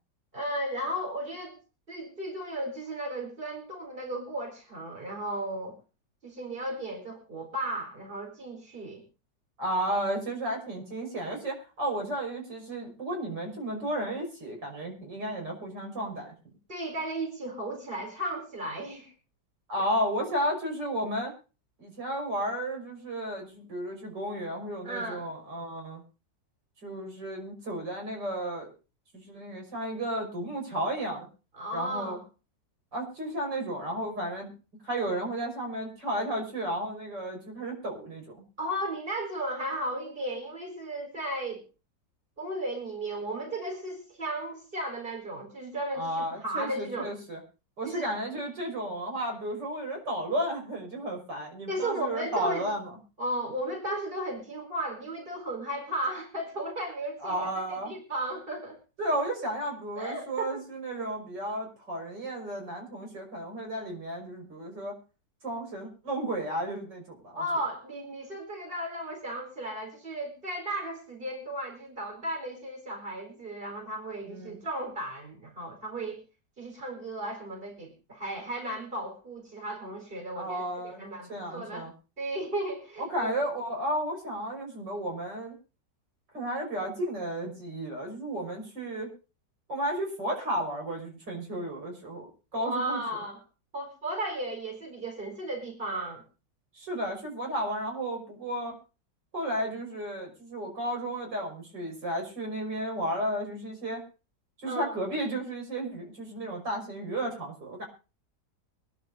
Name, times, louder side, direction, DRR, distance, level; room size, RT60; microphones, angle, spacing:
voice 1, 0.3-1.6 1.9-5.8 6.2-9.0 16.7-19.1 20.4-20.5 24.8-25.3 31.6-32.2 38.6-41.7 42.4-47.1 47.8-48.1 51.7-52.7 53.2-58.8 60.0-60.5 67.3-76.2 76.6-80.6 81.0-81.9 82.2-83.3 92.5-93.4 93.7-96.2 104.6-105.0, right 1 dB, 30° right, 1 dB, 4.7 m, -35 dB
voice 2, 9.6-16.3 19.7-21.3 21.8-26.0 26.8-28.7 29.1-31.3 31.7-32.2 32.9-34.5 34.8-38.4 45.9-47.4 47.8-53.0 57.2-57.9 59.0-65.0 65.4-67.4 74.3-74.6 80.4-81.9 83.0-85.6 86.3-89.1 89.7-93.0 96.7-98.8 99.3-104.0 104.6-107.9, right 1 dB, 80° right, 1 dB, 6.3 m, -33 dB
25.5 x 11.0 x 2.7 m, 0.33 s
omnidirectional pair, 1.9 m